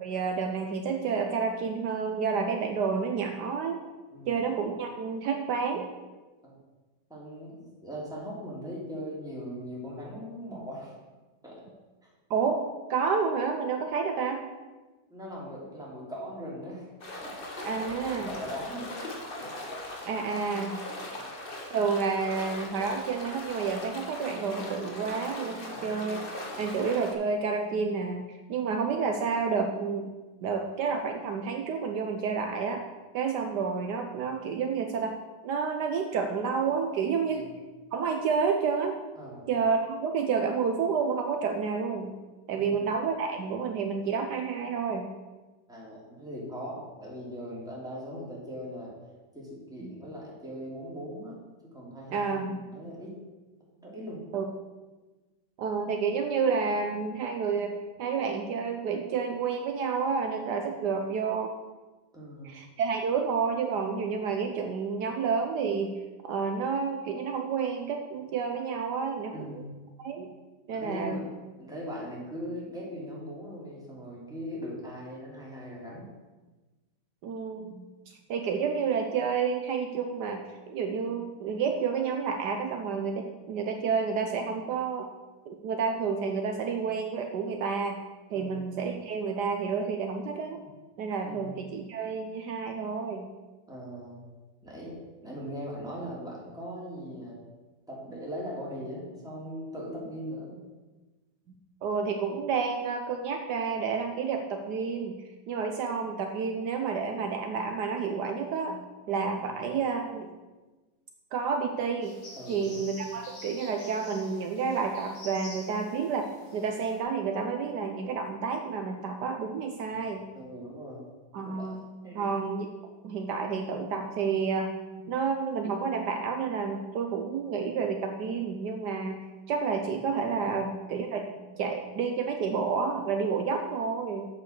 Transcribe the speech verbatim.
Rồi, ờ, đợt này thì thích chơi ở Karakin hơn do là cái bản đồ nó nhỏ á, chơi nó cũng nhanh hết ván. Ủa, có luôn hả? Mình đâu có thấy đâu ta. À, à, à, thường là hồi đó chơi nó nhưng mà giờ thấy thấy các bạn đồ bự quá nên không chơi, nên chủ yếu là chơi Karakin nè. Nhưng mà không biết là sao đợt đợt chắc là khoảng tầm tháng trước mình vô mình chơi lại á, cái xong rồi nó nó kiểu giống như sao ta, nó nó ghép trận lâu á, kiểu giống như không ai chơi hết trơn á, chờ lúc khi chờ cả mười phút luôn mà không có trận nào luôn, tại vì mình đấu với bạn của mình thì mình chỉ đấu hai hai thôi. À, ừ. Ờ, thì kiểu giống như là hai người hai đứa bạn chơi bị chơi quen với nhau á nên là xích gợp vô chơi hai đứa thôi, chứ còn ví dụ như mà ghép trận nhóm lớn thì ờ, nó kiểu như nó không quen cách chơi với nhau á thì nó cũng Ừ. ấy, nên Thế nhưng là mà ừ, thì kiểu giống như là chơi hay đi chung mà, ví dụ như ghép vô cái nhóm lạ cái xong rồi người ta người ta chơi người ta sẽ không có, người ta thường thì người ta sẽ đi quen với của người ta thì Ừ. mình sẽ đi theo người ta thì đôi khi là không thích á, nên là Ừ. thường thì chỉ chơi hai thôi. Ờ, Ừ thì cũng đang ờ, cân nhắc ra để đăng ký tập tập gym, nhưng mà biết sao không, tập gym nếu mà để mà đảm bảo mà nó hiệu quả nhất á là phải ờ, có pê tê thì người ta mới kiểu như là cho mình những cái bài tập và người ta biết là người ta xem đó thì người ta mới biết là những cái động tác mà mình tập á đúng hay sai. Ờ, còn hiện tại thì tự tập thì ờ, nó mình không có đảm bảo nên là tôi cũng nghĩ về việc tập gym, nhưng mà chắc là chỉ có thể là kiểu như là chạy đi cho mấy chạy bộ á, hoặc là đi bộ dốc thôi.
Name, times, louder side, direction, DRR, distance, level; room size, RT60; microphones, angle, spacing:
voice 1, 0.0-3.8 4.3-5.9 12.3-12.6 12.9-14.4 17.7-18.3 20.1-20.8 21.7-26.2 26.6-28.2 28.5-30.1 30.4-32.8 33.1-35.1 35.4-37.5 37.9-39.0 39.5-42.1 42.5-45.1 49.8-49.9 52.1-52.6 54.3-54.5 55.6-61.5 62.4-65.9 66.2-69.6 70.0-70.3 70.7-71.2 77.2-80.4 80.7-85.1 85.5-88.0 88.3-90.6 91.0-93.2 101.8-105.2 105.5-110.3 111.3-112.1 112.5-116.3 116.5-120.2 121.3-121.8 122.1-122.7 123.0-124.7 125.0-134.3, right 5 dB, 70° right, 4 dB, 1.3 m, -30 dB
voice 2, 4.1-4.4 6.4-6.6 7.1-10.9 11.4-11.6 12.0-12.1 15.1-16.9 17.2-17.3 18.1-18.9 21.1-21.3 25.7-26.0 26.5-26.8 37.2-37.5 39.2-39.5 42.5-42.8 45.7-48.9 49.3-51.4 51.6-52.4 52.7-53.1 53.8-54.2 62.1-62.5 69.3-69.7 70.7-71.2 71.6-76.1 88.3-88.6 91.2-91.6 93.7-94.2 94.6-97.4 97.9-100.6 109.3-109.5 112.4-112.9 120.3-121.0 121.4-121.7 122.0-122.3 130.4-130.6, equal, ahead, -6 dB, 2.9 m, -40 dB
sound 1, 17.0-27.1, left 1 dB, 35° left, 1.4 m, -40 dB
sound 2, 112.0-117.0, left 2 dB, 75° left, 2.9 m, -48 dB
7.8 x 7.0 x 6.6 m, 1.2 s
omnidirectional pair, 1.9 m